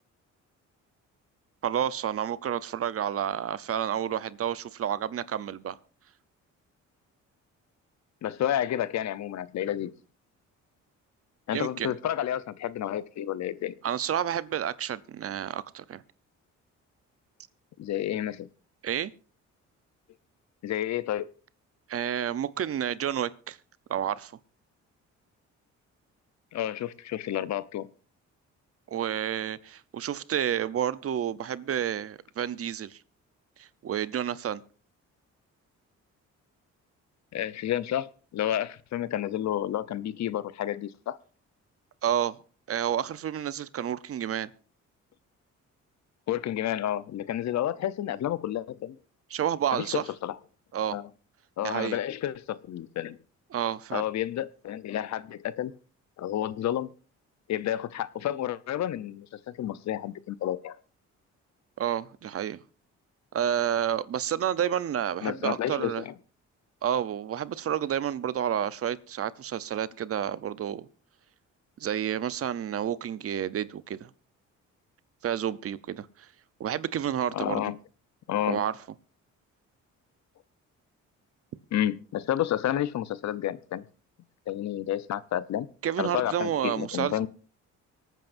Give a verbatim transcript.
خلاص انا ممكن اتفرج على فعلا اول واحد ده واشوف لو عجبني اكمل بقى. بس هو يعجبك يعني عموما هتلاقيه لذيذ. انت كنت يمكن. بتتفرج عليه اصلا، بتحب نوعية ايه ولا ايه تاني؟ انا الصراحه بحب الاكشن آه، اكتر يعني. زي ايه مثلا؟ ايه. زي ايه طيب؟ آه ممكن جون ويك لو عارفه. اه شفت شفت الاربعة بتوعه. و... وشفت برضو بحب فان ديزل وجوناثان. آه شيزام صح؟ اللي هو اخر فيلم كان نازل له، اللي هو كان بي كيبر والحاجات دي صح؟ اه آه، هو اخر فيلم نزل كان وركينج مان. وركينج مان، اه اللي كان نازل، اه تحس ان افلامه كلها فاهم؟ شبه بعض مفيش قصة صح. بصراحة. اه اه دي اه ما حقيقة. بلاقيش قصة في الفيلم. اه هو فعلا. بيبدأ فاهم يلاقي حد اتقتل او هو اتظلم، يبدأ ياخد حقه، فاهم؟ قريبة من المسلسلات المصرية حبتين ثلاثة يعني. اه دي حقيقة. آه بس انا دايما بحب بس ما تلاقيش قصة اكتر. يعني. اه وبحب اتفرج دايما برضو على شوية ساعات مسلسلات كده برضو، زي مثلا ووكينج ديد وكده، فيها زومبي وكده. وبحب كيفن هارت برضو اه لو اه عارفه. امم بس أنا بص، اصل انا ماليش في مسلسلات جامد فاهم؟ خليني دايس معاك في افلام. كيفن انا بتفرج هارت على ده افلام كتير م- لكن مسلسل فاهم.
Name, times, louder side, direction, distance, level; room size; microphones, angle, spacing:
voice 1, 1.6-5.8 11.5-11.9 13.8-16.0 18.8-19.1 21.9-23.6 23.9-24.3 28.9-33.0 33.6-34.6 42.0-42.4 42.7-44.5 49.3-50.0 50.7-51.0 51.6-52.0 53.5-54.0 61.8-62.6 63.3-66.0 66.8-70.9 71.8-74.1 75.2-76.3 76.6-77.6 78.5-78.7 85.8-87.3, right 9 dB, 50° right, 0.7 m, -30 dB
voice 2, 8.2-9.9 11.5-13.7 17.8-18.5 20.6-21.3 26.5-27.9 37.3-41.2 46.3-49.0 49.7-50.4 50.9-51.0 51.6-53.2 53.9-55.7 56.2-56.9 57.5-60.8 65.2-66.1 77.3-77.8 78.3-78.6 81.7-83.8 84.5-85.7 86.0-87.3, left 11 dB, 65° left, 0.7 m, -30 dB
25.0 x 9.2 x 2.6 m
cardioid pair, 90°, 30 cm